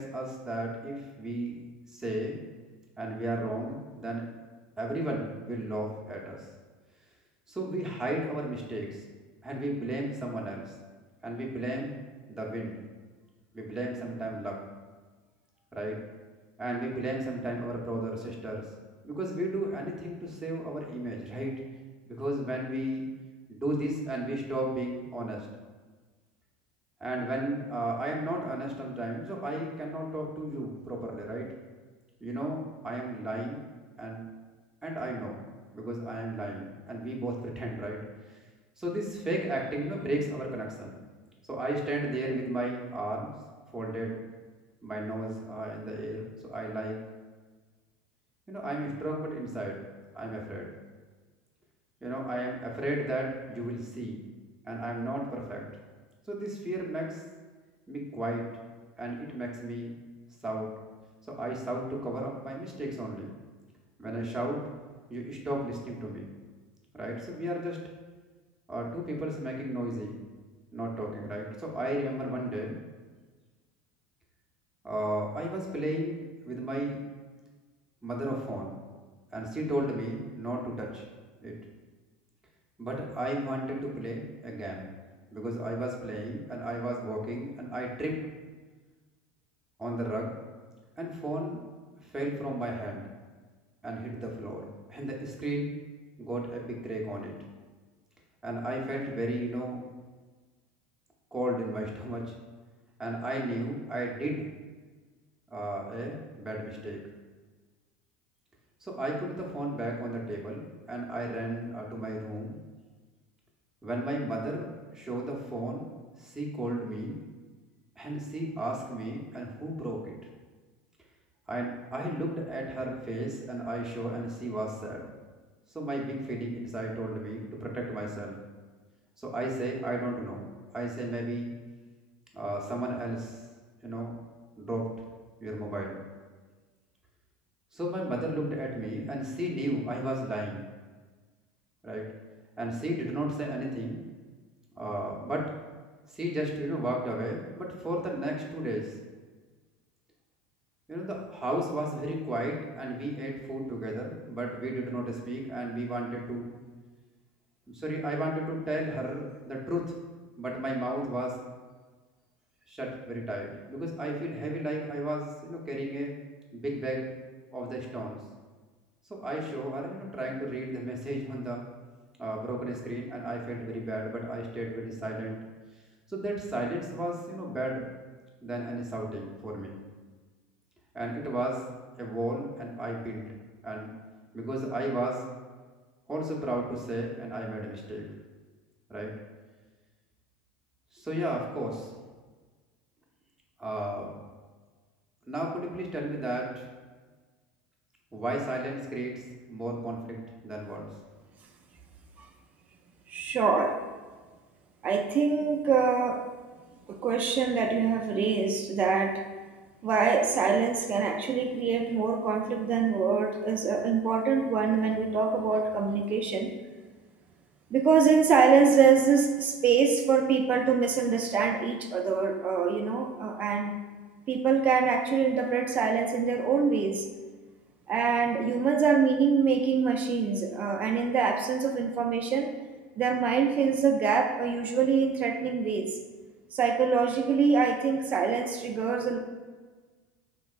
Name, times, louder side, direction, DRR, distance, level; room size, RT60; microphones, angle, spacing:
voice 1, 0.0-1.6 1.9-2.4 3.0-4.2 4.8-6.5 7.5-9.0 9.4-10.7 11.2-12.0 12.3-12.8 13.5-14.6 15.7-16.0 16.6-18.7 19.0-21.5 22.1-23.0 23.5-25.5 27.0-31.5 32.2-32.6 32.8-33.6 34.0-34.2 34.8-35.4 35.7-38.0 38.3-38.4 38.8-41.0 41.5-43.3 43.7-44.2 44.8-47.0 48.5-49.8 50.1-50.7 52.0-54.2 54.6-55.6 56.3-57.2 57.9-58.4 59.0-59.9 60.4-60.7 61.4-63.4 64.0-64.6 65.1-66.3 66.9-67.8 68.7-70.2 70.7-72.8 74.8-77.0 78.0-78.8 79.3-81.1 81.4-81.5 82.8-84.9 85.3-88.2 89.8-90.3 91.0-91.6 92.0-93.0 93.8-95.7 96.2-97.3 98.4-99.8 101.3-102.3 103.0-104.5 105.5-107.0 108.8-112.6 113.8-115.9 116.2-117.2 118.0-120.1 121.5-125.1 125.7-128.4 129.2-130.5 130.7-131.5 132.3-133.4 133.8-134.2 134.6-134.8 135.4-136.0 137.7-140.6 141.8-142.0 142.6-144.0 144.7-145.5 146.1-148.9 150.9-156.6 157.7-159.8 160.4-161.4 162.7-166.1 166.5-167.1 167.5-168.2 169.2-171.6 172.2-175.4 176.1-177.8 178.4-179.8 180.9-181.7 182.0-183.3 183.6-183.9 184.3-185.2 186.1-188.0 188.9-189.1 190.9-191.9 193.6-194.1 195.3-196.7 198.1-200.1 200.4-200.8, right 1 dB, 10° right, -2 dB, 0.7 m, -34 dB
voice 2, 203.1-203.8 204.8-206.2 206.9-209.2 209.8-216.5 217.7-223.8 224.3-227.0 227.9-232.5 233.0-235.9 236.5-239.2, right 6 dB, 35° right, 4 dB, 0.3 m, -25 dB
3.4 x 2.9 x 2.4 m, 1.4 s
supercardioid pair, 105°, 4 cm